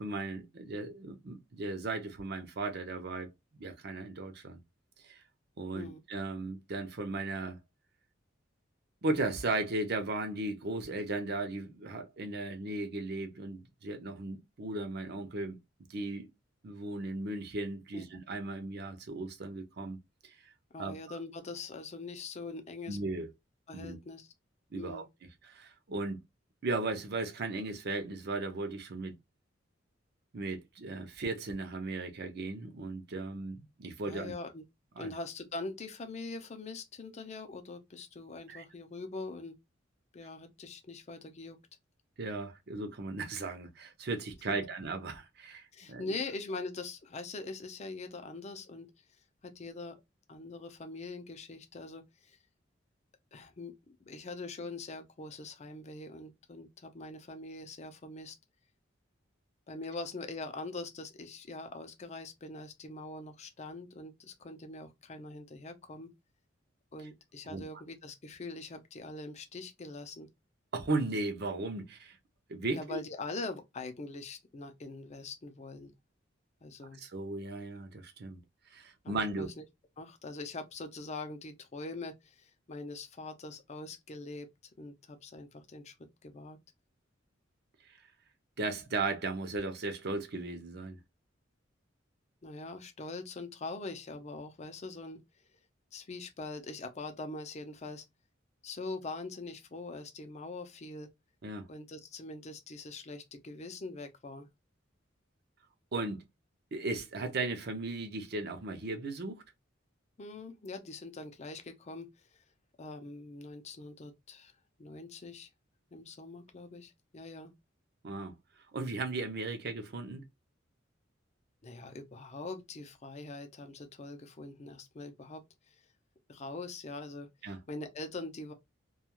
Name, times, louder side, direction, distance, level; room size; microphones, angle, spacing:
voice 1, 0.0-3.3 3.6-4.6 5.0-5.2 5.6-7.6 9.0-15.6 15.9-16.3 16.6-20.0 20.2-20.3 20.8-20.9 22.9-23.3 23.7-24.0 24.7-25.0 25.4-26.2 26.6-29.1 30.3-34.3 35.0-35.1 38.5-38.6 42.2-46.0 67.4-67.6 70.7-72.2 72.5-73.0 77.0-78.4 78.7-79.5 88.6-91.0 101.4-101.7 105.9-106.2 106.7-109.4 118.0-118.3 118.7-120.2 127.4-127.6, right 2 dB, 55° right, 0.6 m, -36 dB
voice 2, 20.7-23.0 23.7-24.3 24.8-25.1 34.1-34.6 35.0-39.6 40.1-41.6 45.7-48.9 49.4-50.0 50.3-52.4 53.3-58.4 59.7-66.1 66.9-70.3 72.7-75.9 76.6-77.0 79.0-79.6 80.0-84.5 84.8-85.9 86.2-86.6 92.4-95.2 95.9-98.0 98.6-101.1 101.7-104.5 110.2-112.1 112.8-114.5 114.8-115.5 115.9-117.5 121.6-125.8 126.3-128.5, left 3 dB, 35° left, 0.5 m, -43 dB
2.3 x 2.3 x 2.8 m
head